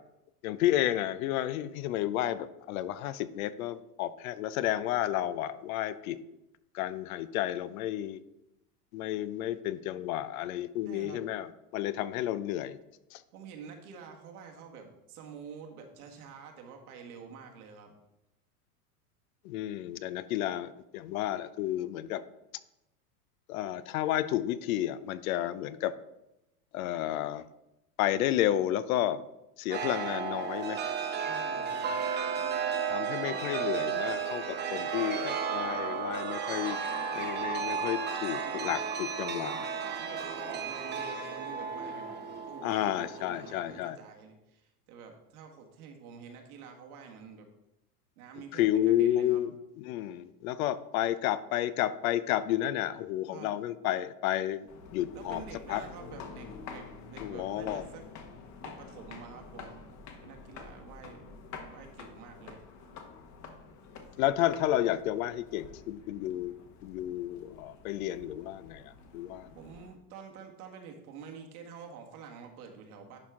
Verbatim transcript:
อย่างพี่เองอ่ะพี่ว่าพี่พี่ทำไมว่ายแบบอะไรว่าห้าสิบเมตรก็หอบแห้งแล้วแสดงว่าเราอ่ะว่ายผิดการหายใจเราไม่ไม่ไม่เป็นจังหวะอะไรพวกใช่นี้ครับใช่ไหมมันเลยทำให้เราเหนื่อยผมเห็นนักกีฬาเขาว่ายเขาแบบสมูทแบบช้าๆแต่ว่าไปเร็วมากเลยครับอืมแต่นักกีฬาอย่างว่าแหละคือเหมือนกับเอ่อถ้าว่ายถูกวิธีอ่ะมันจะเหมือนกับเอ่อไปได้เร็วแล้วก็เสียพลังงานน้อยไหมครับผมทำให้ไม่ค่อยเหนื่อยมากเท่ากับคนที่แบบว่ายว่ายไม่ค่อยไม่ไม่ไม่ค่อยถูกหลักถูกจังหวะเขาเขาออกแรงเยอะคนที่แบบว่ายแบบตู้อ่ามใช่ใช่ใช่ไม่กระจายแต่แบบถ้าคนที่ผมเห็นนักกีฬาเขาว่ายเหมือนแบบน้ำมีพริ้วเพื่อนไม่กระเด็นเลยครับอืมแล้วก็ไปกลับไปกลับไปกลับอยู่นั่นน่ะโอ้โหของเราแม่งไปไปหยุดแล้วหอบเป็นเด็กสักพักด้วยครับแบบเด็กเด็กเด็กแบบอ๋อน่าจะสักเด็กประถมอะครับผมเป็นนักกีฬาว่ายว่ายเก่งมากเลยแล้วถ้าถ้าเราอยากจะวาดให้เก่งคุณคุณอยู่คุณอยู่เอ่อไปเรียนหรือว่าไงอ่ะหรือว่าผมตอนเป็นตอนเป็นเด็กผมมันมีเกสต์เฮาส์ของฝรั่งมาเปิดอยู่แถวบ้าน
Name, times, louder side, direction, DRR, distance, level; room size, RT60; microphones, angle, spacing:
voice 1, 0.4-6.2 6.7-8.2 8.9-12.8 13.1-13.2 19.4-22.2 23.5-25.9 26.7-27.5 28.0-29.2 29.6-30.8 32.9-36.8 37.1-39.5 42.6-44.0 48.4-49.5 49.8-55.4 55.7-55.8 57.2-57.8 64.2-66.5 66.8-69.5, left 13 dB, 65° left, 15 dB, 0.6 m, -31 dB
voice 2, 10.8-11.3 13.3-17.9 31.2-31.9 38.4-38.7 39.2-47.5 48.2-49.4 53.3-53.6 55.1-58.1 58.6-59.8 60.2-61.2 61.7-62.6 69.5-73.2, right 6 dB, 70° right, 3 dB, 1.7 m, -48 dB
Chime, 29.7-43.9, right 6 dB, 20° right, 0.8 m, -34 dB
sound 1, 54.7-69.9, left 5 dB, 35° left, 1.2 m, -48 dB
10.5 x 4.4 x 3.7 m, 0.90 s
hypercardioid pair, 105°, 46 cm